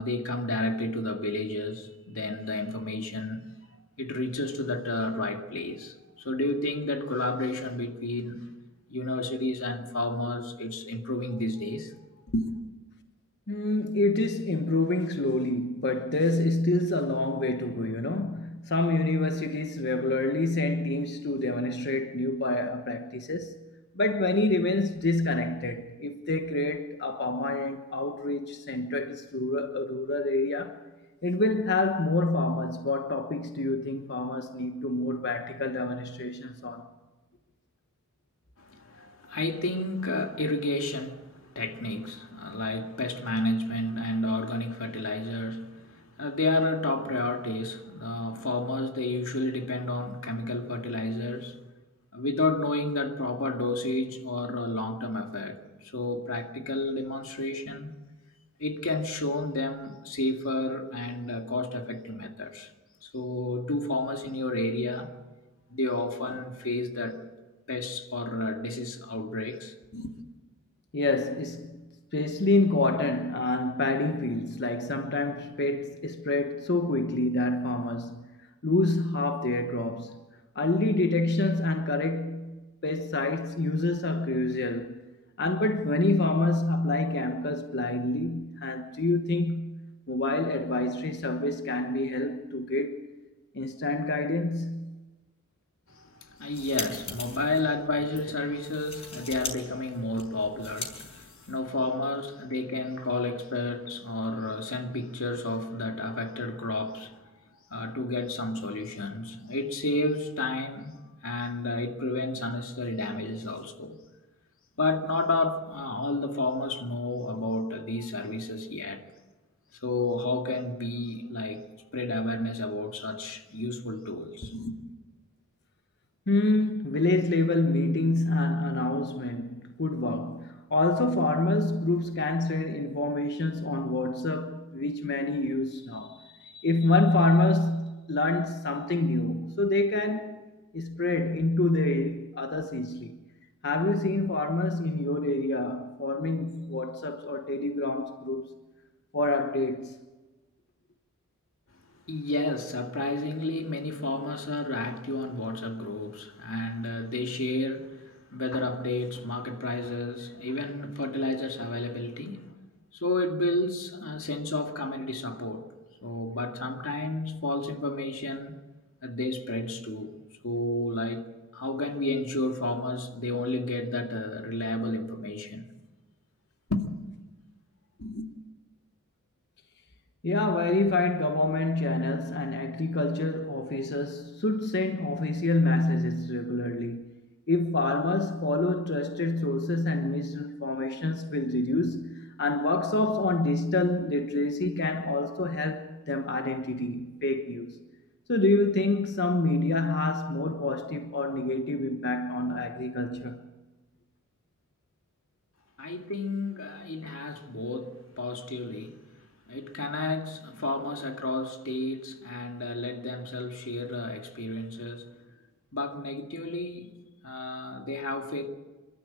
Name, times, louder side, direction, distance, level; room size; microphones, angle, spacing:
voice 1, 0.0-3.4 4.0-8.4 8.9-11.9 12.3-12.5 38.6-51.6 52.1-58.0 58.6-62.7 63.0-65.1 65.7-67.2 67.7-70.1 95.9-107.2 107.7-114.0 114.8-119.0 119.8-121.6 121.9-124.8 152.1-162.6 163.0-165.7 166.0-168.6 169.0-170.1 170.4-175.7 176.7-176.8 178.0-178.3 205.8-209.0 209.5-215.1 215.7-216.9 217.2-218.5, left 2 dB, 90° left, 2.3 m, -31 dB
voice 2, 13.5-23.5 23.9-30.8 31.2-36.9 70.9-71.8 72.1-78.2 78.6-80.2 80.5-85.0 85.4-89.7 90.1-93.0 93.5-94.9 126.3-140.4 140.7-143.1 143.6-148.5 149.1-149.9 180.2-187.1 187.5-197.8 198.3-203.5, left 2 dB, 55° left, 1.2 m, -27 dB
sound 1, 96.3-97.6 98.1-98.2 98.6-99.5 99.8-101.8, left 4 dB, 30° left, 5.3 m, -39 dB
27.5 x 13.0 x 8.8 m
head